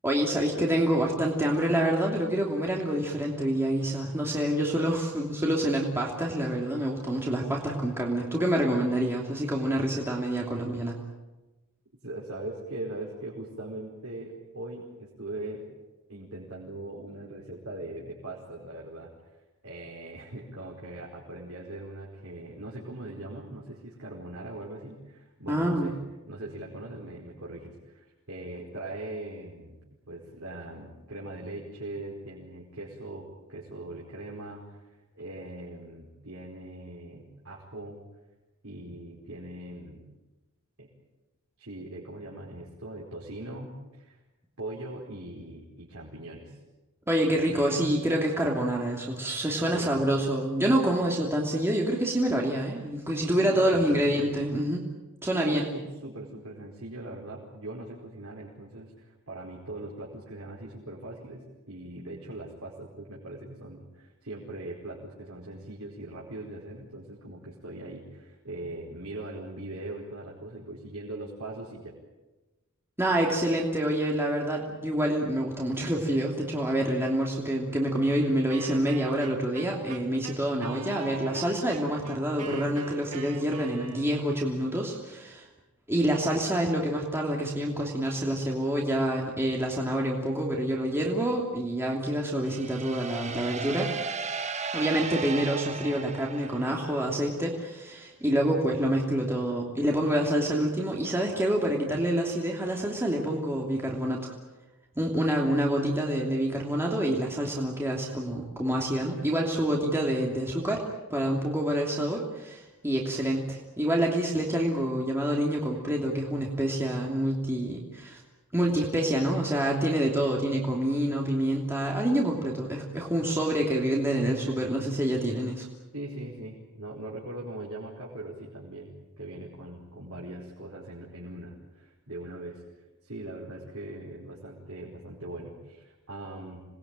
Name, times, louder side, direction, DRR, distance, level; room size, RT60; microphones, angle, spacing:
voice 1, 0.0-11.0 25.5-25.9 47.1-54.8 55.2-55.7 73.0-85.5 85.9-93.9 94.7-104.3 105.0-110.8 111.1-118.2 118.5-125.7, right 1 dB, 10° right, -2 dB, 2.9 m, -27 dB
voice 2, 12.0-15.7 16.1-26.0 26.3-38.0 38.6-40.0 40.8-40.9 41.6-44.2 44.6-46.6 47.5-47.8 49.7-49.9 53.3-54.2 55.3-71.9 125.9-136.6, right 2 dB, 70° right, -3 dB, 4.8 m, -41 dB
Wind instrument woodwind instrument, 78.5-84.3, right 3 dB, 90° right, 4.2 m, -42 dB
sound 1, 92.4-97.2, right 5 dB, 30° right, 1.3 m, -36 dB
27.0 x 20.5 x 9.0 m, 1.1 s
head